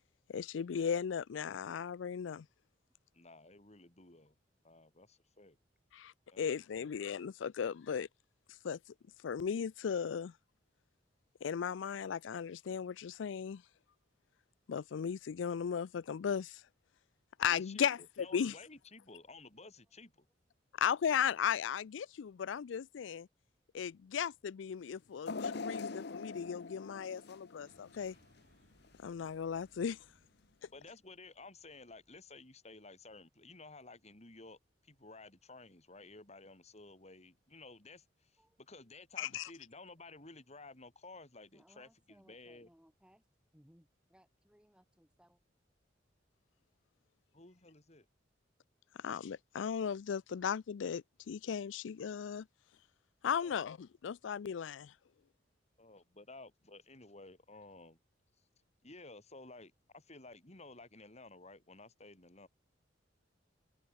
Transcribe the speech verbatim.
It should be adding up now. I already know. Nah, it really do though. Nah, that's a fact. That's Everything be adding the fuck up, but for for me to, in my mind, like I understand what you're saying, but for me to get on the motherfucking bus, I guess to no, be it's way cheaper on the bus. It's cheaper. Okay, I, I I get you, but I'm just saying it got to be me for a good reason for me to go get my ass on the bus. Okay, I'm not gonna lie to you. But that's what it, I'm saying. Like, let's say you stay like certain, you know how like in New York people ride the trains, right? Everybody on the subway. You know that's because that type of city don't nobody really drive no cars like that. Traffic is bad. Okay. Mm-hmm. Got three muffins. Who the hell is it? I don't, I don't know if that's the doctor that he came. She uh, I don't know. Don't start me lying. Oh, but I, but anyway, um, yeah. So like, I feel like you know, like in Atlanta, right? When I stayed in Atlanta,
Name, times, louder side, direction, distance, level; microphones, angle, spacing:
voice 1, 0.3-2.5 5.9-8.1 8.6-8.8 9.2-10.3 11.4-13.6 14.7-16.6 17.4-18.5 20.8-23.3 23.7-28.2 29.0-30.0 39.2-39.5 49.0-52.5 53.2-54.9, left 7 dB, 90° left, 0.4 m, -36 dB
voice 2, 3.1-4.3 4.6-5.6 6.3-6.4 6.7-7.0 17.5-20.3 30.7-38.3 38.6-42.7 47.3-48.0 53.4-53.7 55.8-58.0 58.8-62.5, left 3 dB, 35° left, 3.5 m, -54 dB
sound 1, 25.3-28.4 28.8-29.0 30.0-30.1, left 4 dB, 60° left, 0.7 m, -43 dB
Boom, 27.1-33.0, right 1 dB, 55° right, 7.8 m, -71 dB
voice 3, 41.5-43.3 43.5-45.4, equal, 5° right, 4.8 m, -66 dB
head